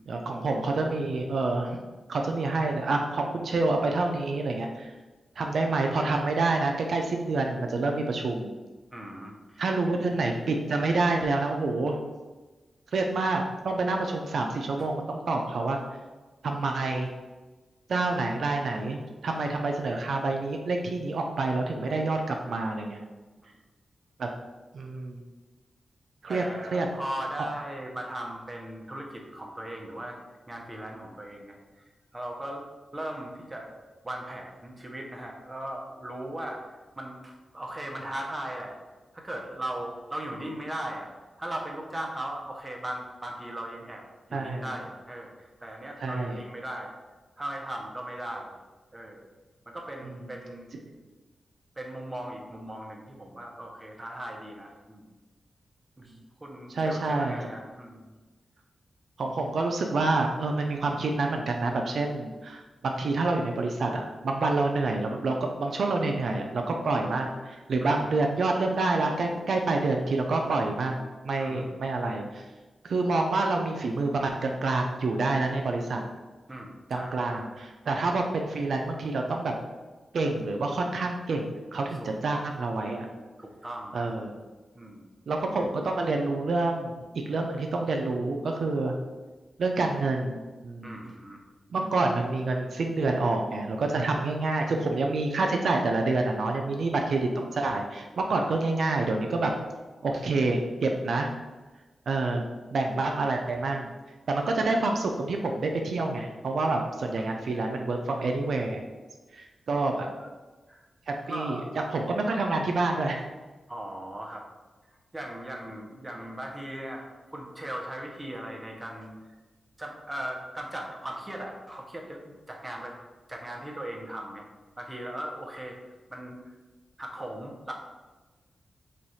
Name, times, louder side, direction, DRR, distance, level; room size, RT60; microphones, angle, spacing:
voice 1, 0.1-1.8 2.1-4.9 5.4-8.5 9.6-12.0 12.9-15.8 16.4-17.1 17.9-23.0 24.2-24.3 24.7-25.2 26.2-26.4 26.7-26.9 27.4-27.5 44.3-44.6 46.0-46.4 56.7-57.4 59.2-72.4 72.8-76.0 76.9-79.5 80.1-83.1 83.9-84.3 85.3-86.9 87.3-89.0 89.6-91.1 91.7-99.5 100.0-101.3 102.1-103.9 104.3-108.8 109.3-110.1 111.1-113.2, right 3 dB, 70° right, 2 dB, 0.3 m, -28 dB
voice 2, 8.9-9.7 14.8-14.9 23.4-23.5 26.3-30.2 30.5-31.8 32.1-32.7 32.9-33.7 34.0-38.7 39.1-41.1 41.4-44.0 44.3-46.9 47.4-48.6 48.9-49.3 49.7-50.7 51.8-55.0 56.0-58.0 67.8-68.2 71.4-71.8 76.5-77.2 82.0-82.1 83.4-84.1 84.8-85.0 90.8-91.4 107.2-107.3 110.0-110.3 110.7-110.8 111.3-111.7 113.7-114.5 115.1-119.1 119.8-123.0 123.3-124.4 124.8-125.8 126.1-126.6 127.0-127.7, right 1 dB, 15° right, 0 dB, 0.6 m, -38 dB
3.1 x 2.3 x 4.0 m, 1.2 s
wide cardioid pair, 115°, 0 cm